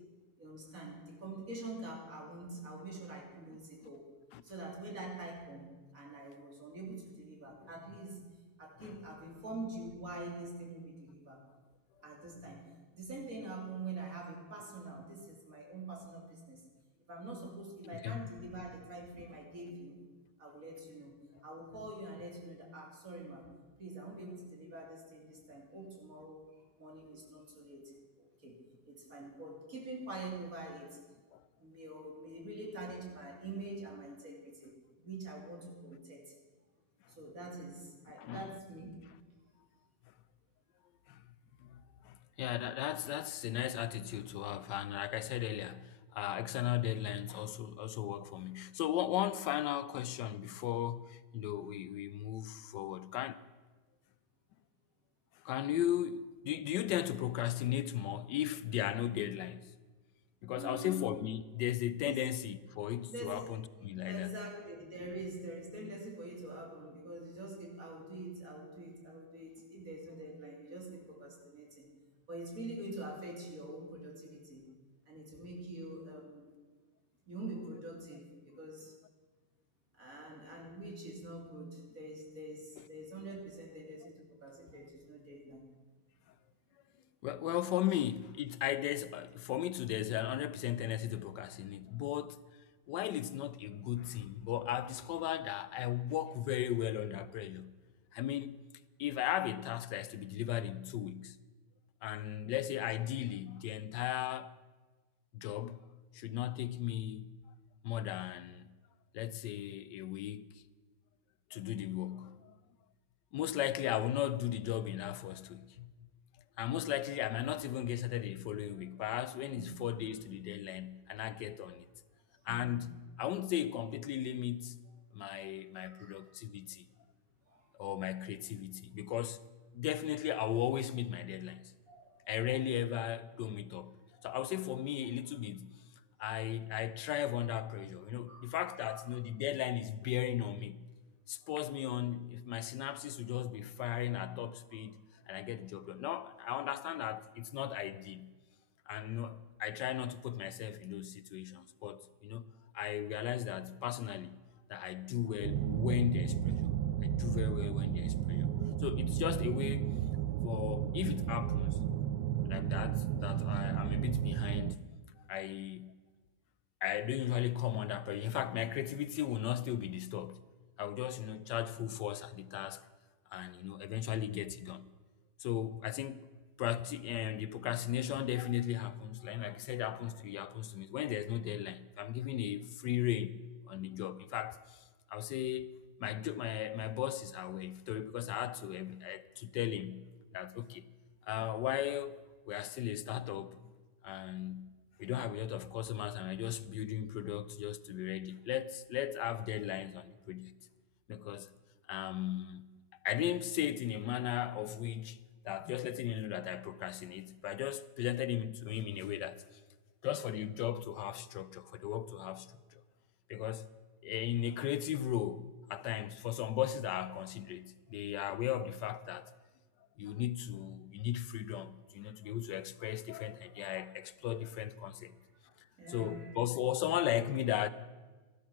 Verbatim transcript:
You understand? The communication gap, I won't, I'll make sure I close it up so that when that time come and I was unable to deliver, at least I've, give, I've informed you why this thing will be delivered at this time. The same thing happens when I have a personal, this is my own personal business. If I'm not supposed, if I Okay. can't deliver the time frame I gave you, I will let you know. I will call you and let you know that, ah, sorry, ma'am, please, I won't be able to deliver this thing this time. Hope tomorrow morning is not too late. Okay, it's fine. But keeping quiet over it may, may really tarnish my image and my integrity, which I want to protect. So that is, I, that's me. Yeah, that, that's that's a nice attitude to have, and like I said earlier, uh, external deadlines also also work for me. So one, one final question before you know we, we move forward. Can can you do, do you tend to procrastinate more if there are no deadlines? Because I'll say for me, there's a tendency for it to There's happen to me like that. exactly there is there is tendency for it to happen because you just keep I will do it, I will do it, I will do it. If there's no deadline, you just keep procrastinating. But it's really going to affect your own productivity and it will make you um you won't be productive because and and which is not good. There's there's there's hundred percent tendency to procrastinate, there is no deadline. Well, well, for me, it I there's uh, for me too. There's a hundred percent tendency to procrastinate, but while it's not a good thing, but I've discovered that I work very well under pressure. I mean, if I have a task that is to be delivered in two weeks, and let's say ideally the entire job should not take me more than let's say a week to do the work. Most likely, I will not do the job in that first week. And most likely, I might not even get started the following week. Perhaps when it's four days to the deadline, and I get on it. And I won't say it completely limits my my productivity or my creativity because definitely I will always meet my deadlines. I rarely ever don't meet up. So I would say for me a little bit, I I thrive under pressure. You know, the fact that you know the deadline is bearing on me spurs me on if my synapses will just be firing at top speed and I get the job done. Now I understand that it's not ideal and no, I try not to put myself in those situations. But you know, I realize that personally that I do well when there's pressure. I do very well when there's pressure. So it's just a way for if it happens like that that I am a bit behind. I I don't usually come under pressure. In fact, my creativity will not still be disturbed. I will just, you know, charge full force at the task and, you know, eventually get it done. So I think practi- um, the procrastination definitely happens. Like, like I said, it happens to you, it happens to me. When there's no deadline, if I'm given a free reign on the job, in fact, I'll say my job, my, my boss is aware Victoria, because I had to um, uh, to tell him that okay, uh, while we are still a startup and we don't have a lot of customers and we're just building products just to be ready. Let's let's have deadlines on the project because um I didn't say it in a manner of which that just letting him know that I procrastinate, but I just presented him to him in a way that just for the job to have structure, for the work to have structure. Because in a creative role, at times, for some bosses that are considerate, they are aware of the fact that you need to you need freedom, you know, to be able to express different ideas, explore different concepts. So, Yeah. but for someone like me that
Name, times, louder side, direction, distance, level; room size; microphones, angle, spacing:
voice 1, 0.4-4.0 4.4-8.2 8.6-11.4 12.0-12.6 12.9-16.6 17.1-20.0 20.4-21.2 21.4-23.4 23.8-26.4 26.8-27.8 28.2-28.6 28.8-30.9 31.6-34.7 35.0-36.2 37.1-38.9 60.5-61.1 62.0-62.2 63.1-63.5 63.8-71.9 72.3-74.6 75.1-76.5 77.3-78.9 79.9-84.1 84.4-85.6 119.5-119.8 122.5-122.7 125.4-125.5 126.0-126.2 127.5-127.6 131.9-132.1 132.4-132.6 138.3-138.4 138.9-139.1 141.4-141.5 225.8-226.4, right 2 dB, 50° right, 3.3 m, -45 dB
voice 2, 17.8-18.3 27.1-27.2 31.3-31.4 38.2-38.6 41.1-41.2 41.6-53.4 55.4-59.7 60.4-64.4 74.7-74.8 87.2-92.4 92.9-97.7 98.1-98.6 99.0-101.4 102.0-104.6 105.3-107.3 107.8-108.7 109.1-110.6 111.5-112.6 113.3-115.9 116.6-121.9 122.4-124.8 125.1-126.9 127.8-131.7 132.3-135.8 136.2-140.8 141.3-145.0 145.3-148.3 148.9-154.4 154.7-156.7 157.0-158.5 158.8-159.9 160.4-161.8 162.5-164.9 165.3-165.9 166.8-170.4 170.8-172.9 173.3-174.9 175.4-176.3 176.6-183.4 183.7-190.1 190.3-190.9 191.3-193.6 194.0-194.7 195.0-200.5 201.1-201.5 201.9-202.8 203.0-205.2 205.4-209.4 210.0-212.8 213.3-213.7 214.0-219.3 220.0-225.1 225.6-227.7, left 12 dB, 85° left, 1.2 m, -36 dB
sound 1, 155.4-164.7, right 11 dB, 90° right, 1.2 m, -33 dB
13.0 x 12.0 x 6.0 m
omnidirectional pair, 1.8 m